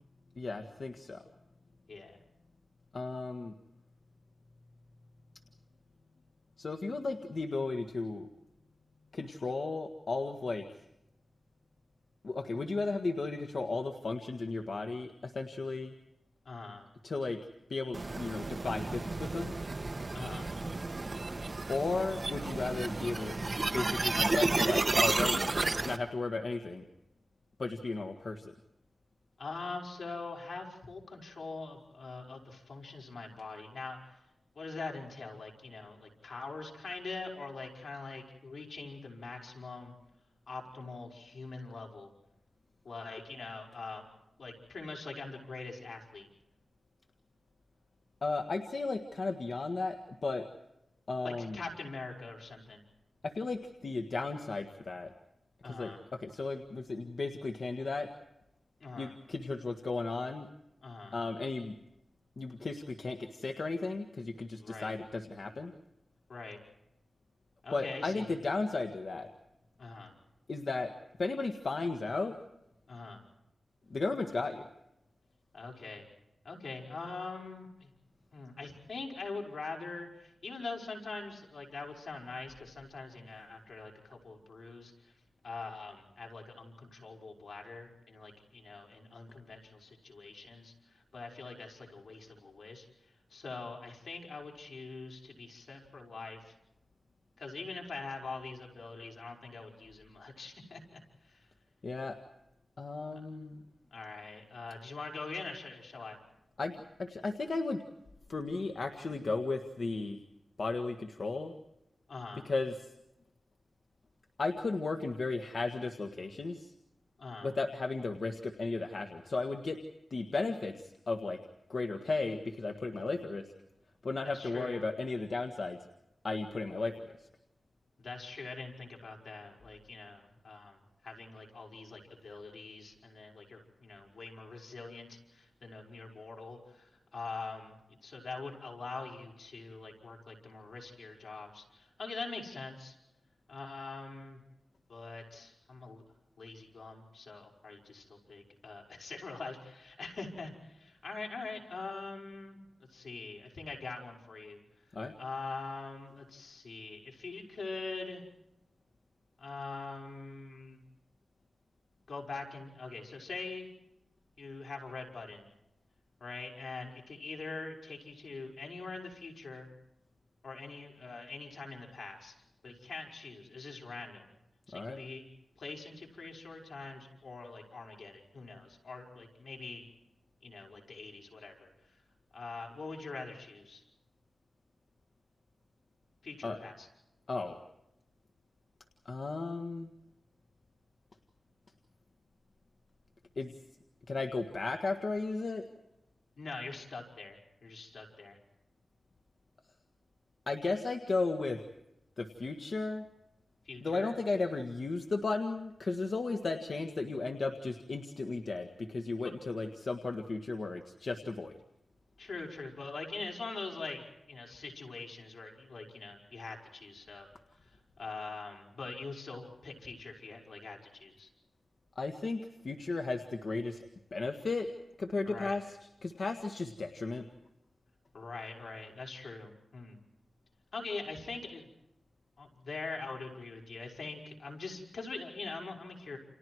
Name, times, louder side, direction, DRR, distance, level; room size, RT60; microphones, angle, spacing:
voice 1, 0.4-1.2 2.9-3.5 6.6-8.3 9.1-10.7 12.2-15.9 17.0-17.4 17.7-19.5 21.7-23.4 23.7-25.5 25.8-26.9 27.6-28.5 48.2-50.4 51.1-51.6 53.2-55.1 55.6-58.1 59.0-60.5 61.1-61.8 62.4-65.7 67.7-69.3 70.5-70.9 71.2-72.4 73.9-74.7 101.8-102.2 102.8-103.6 106.6-107.8 108.3-110.2 110.6-111.6 112.4-112.7 114.4-116.7 117.4-119.8 120.1-121.4 121.7-123.5 124.0-125.8 126.2-127.2 154.9-155.1 174.7-175.0 186.4-186.6 187.3-187.6 189.1-189.9 193.4-193.5 194.1-195.6 200.5-201.6 202.2-203.0 203.8-211.6 222.0-223.9 224.1-224.7 225.0-225.6 226.0-227.3, left 3 dB, 60° left, 5 dB, 1.6 m, -35 dB
voice 2, 16.4-16.9 20.1-20.5 29.4-34.2 34.5-39.9 40.5-42.1 42.8-44.1 44.4-46.3 51.2-52.8 55.6-56.0 58.8-59.1 60.8-61.2 64.6-64.9 66.3-66.6 67.6-68.3 69.8-70.1 72.9-73.2 75.5-76.1 76.4-77.9 78.3-85.1 85.4-92.9 93.3-96.6 97.4-101.0 101.2-101.5 103.9-106.2 112.1-112.5 117.2-117.5 124.2-124.9 128.0-143.0 143.5-144.4 144.9-146.0 146.4-152.6 152.9-154.6 155.2-158.3 159.4-160.8 162.1-163.7 164.4-165.5 166.2-169.7 170.4-172.3 172.6-174.3 174.7-175.3 175.6-179.8 180.4-181.7 182.3-183.8 186.2-186.9 196.4-198.4 203.7-204.2 209.2-209.4 212.2-217.3 218.0-221.3 225.3-225.6 228.1-230.0 230.7-231.7 232.4-236.2, left 3 dB, 85° left, 1 dB, 5.9 m, -43 dB
sound 1, 17.9-26.0, right 3 dB, 35° right, 1.5 m, -32 dB
30.0 x 28.5 x 4.7 m, 0.86 s
wide cardioid pair, 115°, 0 cm